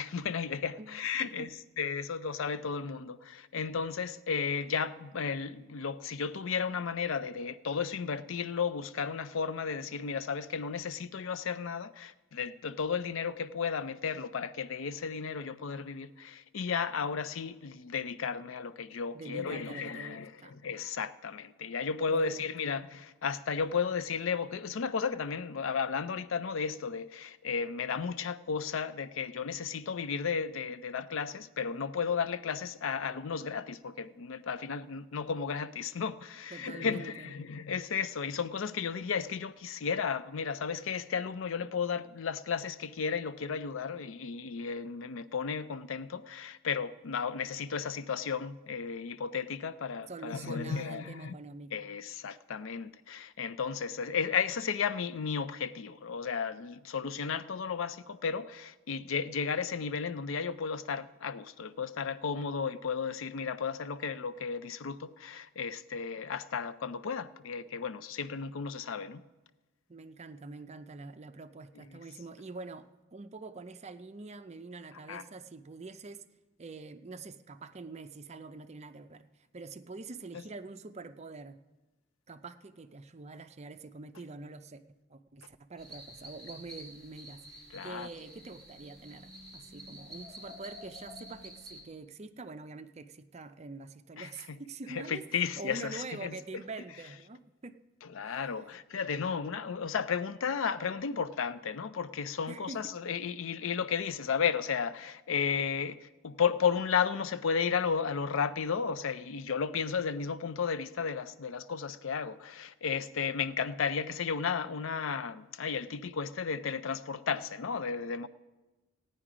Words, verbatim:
buena idea. Este, eso lo sabe todo el mundo. Entonces, eh, ya, el, lo, si yo tuviera una manera de, de todo eso invertirlo, buscar una forma de decir, mira, sabes que no necesito yo hacer nada, de, de todo el dinero que pueda meterlo para que de ese dinero yo poder vivir, y ya ahora sí dedicarme a lo que yo quiero y lo que... Exactamente, ya yo puedo decir, mira, hasta yo puedo decirle, es una cosa que también, hablando ahorita, ¿no? De esto, de eh, me da mucha cosa de que yo necesito vivir de, de, de dar clases, pero no puedo darle clases a, a alumnos gratis, porque al final no como gratis, ¿no? Es eso, y son cosas que yo diría, es que yo quisiera, mira, sabes que este alumno yo le puedo dar las clases que quiera y lo quiero ayudar y, y eh, me, me pone contento, pero no, necesito esa situación eh, hipotética para, para poder llegar. El tema económico. Exactamente. Entonces, ese sería mi, mi objetivo, o sea, solucionar todo lo básico, pero y llegar a ese nivel en donde ya yo puedo estar a gusto, yo puedo estar cómodo y puedo decir, mira, puedo hacer lo que, lo que disfruto este, hasta cuando pueda, que, que bueno, siempre nunca uno se sabe, ¿no? Me encanta, me encanta la, la propuesta, está buenísimo. Y bueno, un poco con esa línea me vino a la cabeza si pudieses, eh, no sé, capaz que me decís algo que no tiene nada que ver, pero si pudieses elegir algún superpoder, capaz que, que te ayudara a llegar a ese cometido, no lo sé, o quizás para otra cosa, vos, vos me, me dirás, claro. ¿Qué, ¿qué te gustaría tener? Así como un superpoder que ya sepas que, que exista, bueno, obviamente que exista en las historias ficcionales, ficticias, o uno nuevo que te inventes, ¿no? Claro, fíjate, no, una, o sea, pregunta, pregunta importante, ¿no? Porque son cosas, y, y, y lo que dices, a ver, o sea, eh, por, por un lado uno se puede ir a lo, a lo rápido, o sea, y, y yo lo pienso desde el mismo punto de vista de las, de las cosas que hago. Este, me encantaría, qué sé yo, una, una, ay, el típico este de teletransportarse, ¿no? De, de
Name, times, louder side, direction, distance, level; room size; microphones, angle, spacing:
voice 1, 0.0-1.5 1.8-51.3 51.7-69.2 75.1-75.2 87.7-88.1 94.2-94.3 94.9-96.3 98.2-118.3, left 6 dB, 70° left, 0.5 m, -34 dB
voice 2, 0.8-1.5 19.1-20.5 22.1-22.7 36.5-37.3 50.1-51.9 69.9-76.2 76.6-79.3 79.5-81.6 82.3-84.8 85.1-87.4 87.8-97.8 98.2-98.5 102.5-102.8 103.3-103.4, right 3 dB, 30° right, 0.5 m, -45 dB
sound 1, 85.8-91.8, equal, ahead, 2.7 m, -49 dB
16.5 x 9.3 x 4.9 m
head